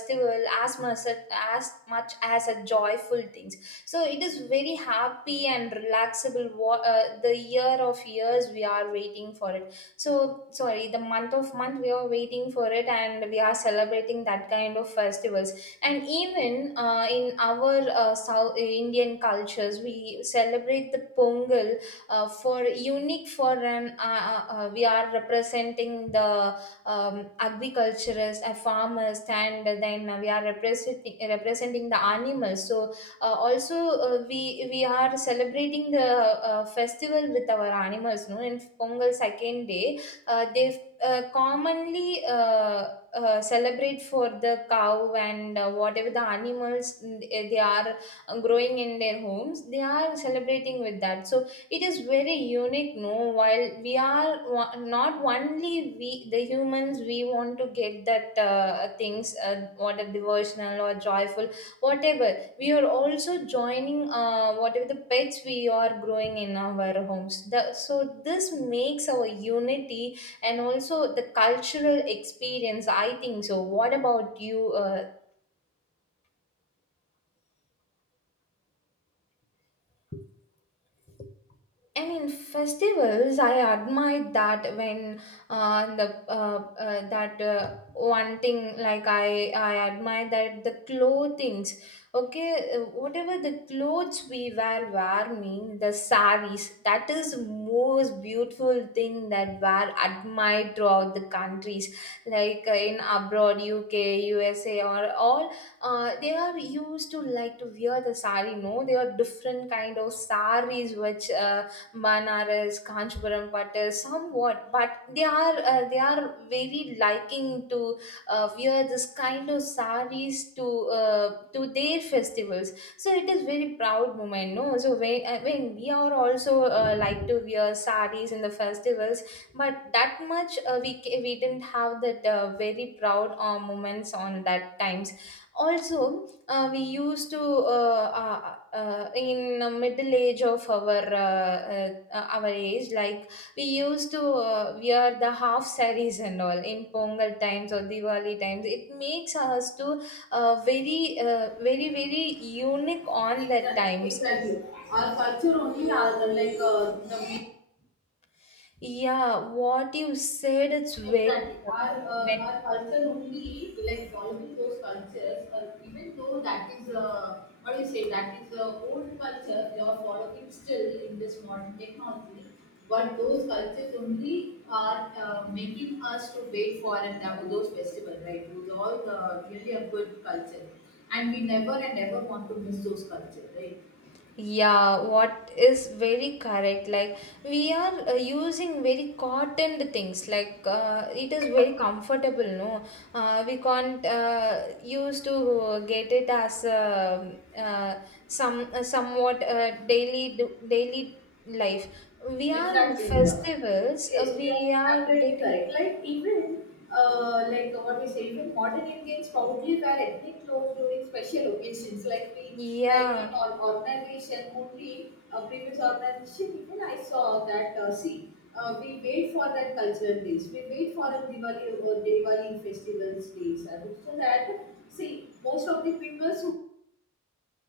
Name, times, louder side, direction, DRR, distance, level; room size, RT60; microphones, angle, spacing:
voice 1, 0.0-75.0 80.1-80.2 81.2-81.3 81.9-136.2 136.5-154.1 158.8-161.3 162.2-162.5 184.4-198.0 198.3-201.1 201.5-205.5 212.6-213.3, left 1 dB, 30° left, 7 dB, 1.1 m, -27 dB
voice 2, 153.4-157.4 161.2-184.5 191.4-191.6 197.6-197.7 202.3-203.5 204.1-226.5, left 2 dB, 65° left, 0 dB, 2.9 m, -30 dB
7.7 x 6.4 x 7.8 m, 0.66 s
head